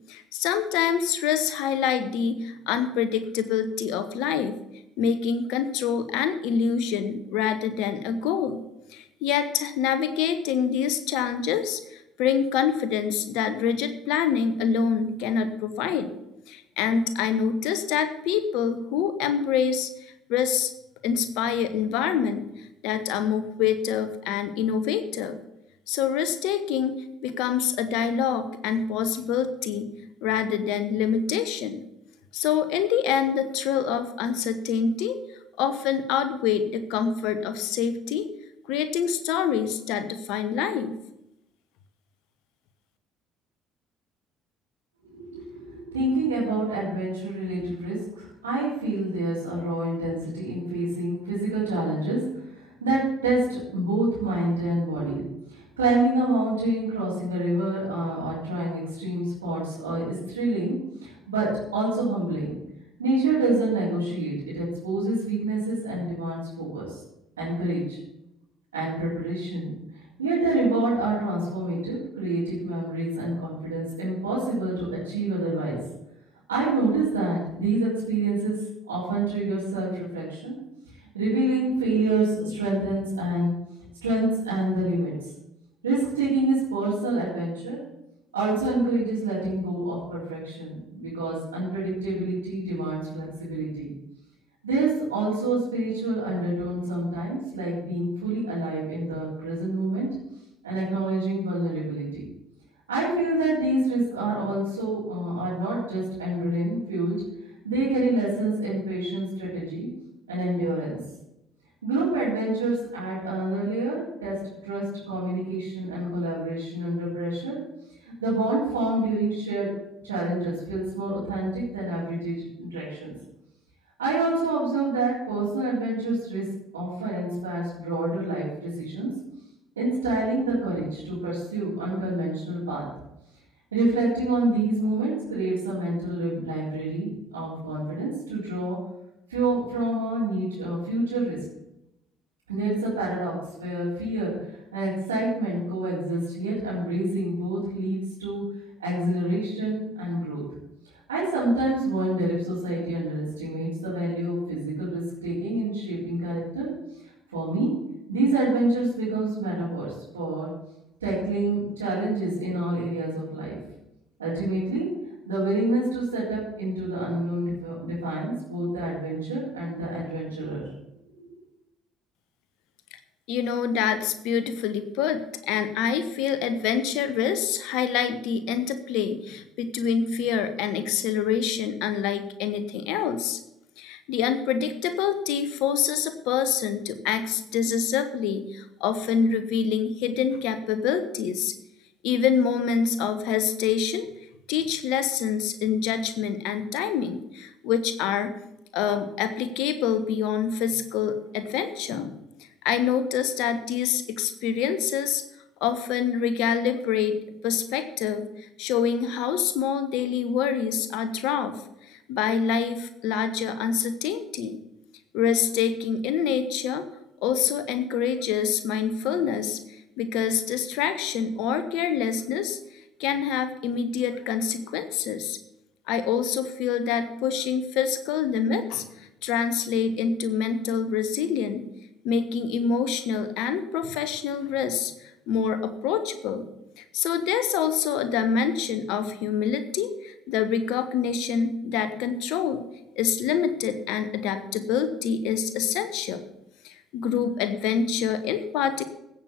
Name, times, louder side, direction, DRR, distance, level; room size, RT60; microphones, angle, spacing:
voice 1, 0.1-4.5 5.0-8.6 8.9-16.1 16.5-20.7 21.0-22.5 22.8-25.4 25.9-29.9 30.2-31.8 32.3-35.2 35.6-38.3 38.7-40.9 173.3-183.4 183.8-191.5 192.0-194.1 194.5-198.3 198.7-202.2 202.6-205.2 205.6-211.6 211.9-214.6 215.1-216.9 217.2-219.6 220.0-222.6 223.0-225.4 225.9-231.6 232.0-234.9 235.3-236.4 236.8-242.6 243.0-246.2 246.6-248.8, left 8 dB, 60° left, 11 dB, 1.0 m, -26 dB
voice 2, 45.0-52.2 52.6-60.7 61.0-61.5 61.7-62.6 63.0-67.0 67.4-68.0 68.7-69.8 70.2-75.8 76.5-78.6 78.9-80.5 81.1-83.5 84.0-85.1 85.8-87.8 88.3-93.9 94.6-100.1 100.6-102.2 102.9-107.1 107.6-109.9 110.3-111.0 111.8-114.3 114.6-117.6 118.0-119.7 120.0-123.1 124.0-126.4 126.7-129.1 129.8-132.8 133.7-138.8 139.3-141.4 142.5-144.3 144.7-148.4 148.8-150.4 151.1-156.7 157.3-157.7 158.1-160.5 161.0-163.6 164.2-164.9 165.3-170.6 171.2-171.3, right 2 dB, 80° right, -10 dB, 3.9 m, -27 dB
16.0 x 6.6 x 7.0 m, 0.86 s
figure-of-eight pair, 50°, 0 cm